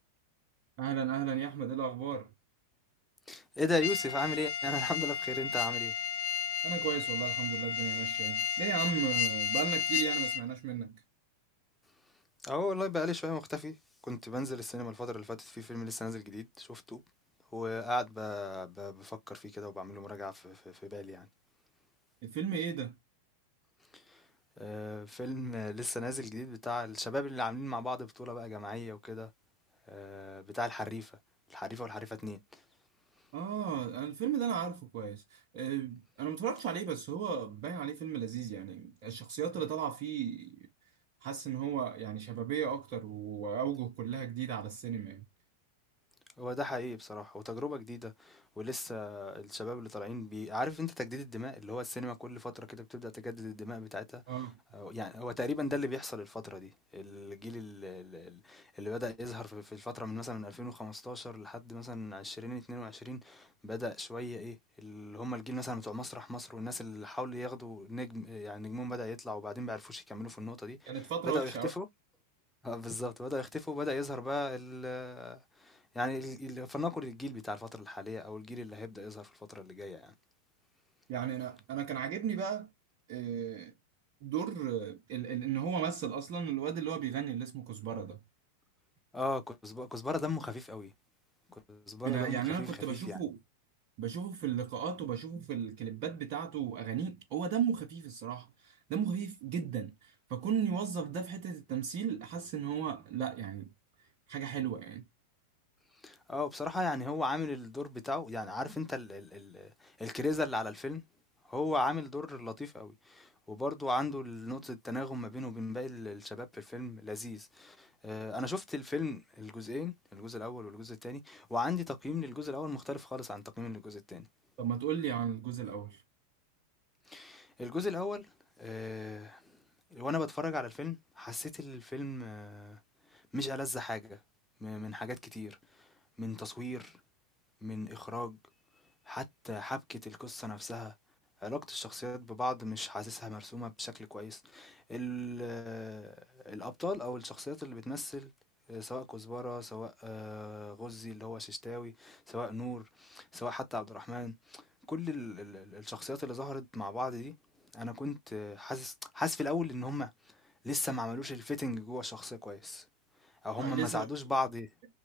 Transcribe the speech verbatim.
اهلا اهلا يا احمد، ايه الاخبار؟ ايه ده يا يوسف؟ عامل ايه؟ انا الحمد لله بخير. انت عامل ايه؟ انا كويس والله الحمد لله، الدنيا ماشيه اهي. ليه يا عم؟ بقالنا كتير يعني ما سمعناش منك. اهو والله بقالي شويه مختفي. كنت بنزل السينما الفتره اللي فاتت، في فيلم لسه نازل جديد شفته، وقاعد ب... ب... بفكر فيه كده وبعمله مراجعه في... في... في بالي يعني. الفيلم ايه ده؟ آه فيلم لسه نازل جديد بتاع الشباب اللي عاملين مع بعض بطوله بقى جماعيه وكده. آه بتاع الحريفه الحريفه والحريفه اتنين. اه أنا الفيلم ده انا عارفه كويس. آه، انا ما اتفرجتش عليه، بس هو باين عليه فيلم لذيذ يعني. الشخصيات اللي طالعه فيه حاسس ان هو يعني شبابيه اكتر، واوجه كلها جديده على السينما يعني. هو ده حقيقي بصراحه، وتجربه جديده. ولسه الشباب اللي طالعين بي... عارف انت تجديد الدماء، اللي هو السينما كل فتره كده بتبدا تجدد الدماء بتاعتها. اه أو يعني هو تقريبا ده اللي بيحصل الفترة دي. الجيل ال- ال- ال- اللي بدأ يظهر في في الفترة من مثلا من ألفين وخمستاشر لحد مثلا ألفين واتنين وعشرين، بدأ شوية ايه اللي هم الجيل مثلا بتوع مسرح مصر، والناس اللي حاولوا ياخدوا نجم، يعني نجمهم بدأ يطلع وبعدين بيعرفوش يكملوا في النقطة دي. كانت فتره بدأوا وحشه قوي. يختفوا. اه بالظبط، بدأوا يختفوا وبدأ يظهر بقى ال يعني ال- ال- فلنقل الجيل بتاع الفترة الحالية أو الجيل اللي هيبدأ يظهر في الفترة اللي جاية يعني. يعني انا انا كان عاجبني بقى آه، دور آه، ال- ال- ان هو مثل اصلا الواد اللي هو بيغني اللي اسمه كزبره ده. اه كزب- كزبرة دمه خفيف قوي. كزبرة انا دمه يعني انا خفيف كنت خفيف يعني. بشوفه بشوفه في اللقاءات، وبشوفه في الكليبات بتاعته واغانيه، هو دمه خفيف الصراحه، دمه خفيف جدا. فكون يوظف ده في حته التمثيل، حاسس ان هو لا يعني حاجه حلوه يعني. اه بصراحة يعني هو عامل الدور بتاعه، يعني عارف انت ال ال ال الكريزة اللي على الفيلم. هو عامل دور لطيف قوي. وبرضه عنده نقطة التناغم ما بينه وبين باقي ال- الشباب في الفيلم لذيذ. آه، انا شفت الفيلم الجزئين، الجزء الاول والجزء التاني، وعندي تقييم للجزء الاول مختلف خالص عن تقييم للجزء التاني. طب ما تقول لي عن الجزء الاول. الجزء الاول، آه، وانا بتفرج على الفيلم حسيت الفيلم آه، مش ألذ حاجة. م- من حاجات كتير، من تصوير، من إخراج، حتى حبكة القصة نفسها، علاقة الشخصيات ببعض مش حاسسها مرسومة بشكل كويس. ال- الأبطال أو الشخصيات اللي بتمثل، سواء كزبرة، سواء آه، غزي اللي هو ششتاوي، سواء نور، سواء حتى عبد الرحمن، كل ال- ال- الشخصيات اللي ظهرت مع بعض دي، أنا كنت حاسس حاسس في الأول إن هما لسه ما عملوش الفيتنج جوه الشخصية كويس، أو اه هما ما لسه ساعدوش بعض.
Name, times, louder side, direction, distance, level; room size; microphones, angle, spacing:
voice 1, 0.8-2.3 6.6-11.0 22.2-23.0 33.3-40.7 41.2-45.2 54.3-54.6 70.9-71.7 81.1-82.7 83.1-83.7 84.2-88.2 92.0-93.4 94.0-103.7 104.3-105.0 124.6-126.0 163.6-164.1, right 8 dB, 45° right, 0.5 m, -35 dB
voice 2, 3.3-5.9 12.4-13.7 14.0-17.0 17.5-21.3 23.9-24.2 24.6-29.3 29.9-31.2 31.5-32.6 46.4-54.5 54.7-71.9 72.6-80.1 89.1-90.9 91.7-93.2 106.0-111.0 111.5-124.3 127.1-128.2 128.6-129.4 129.9-132.8 133.1-134.2 134.6-135.9 136.2-137.0 137.6-138.4 139.1-140.9 141.4-148.3 148.7-157.3 157.7-160.1 160.6-162.8 163.4-164.7, left 2 dB, 5° left, 0.6 m, -38 dB
sound 1, 3.8-10.4, left 8 dB, 60° left, 0.7 m, -33 dB
3.0 x 2.9 x 2.6 m
figure-of-eight pair, 90°, 0 cm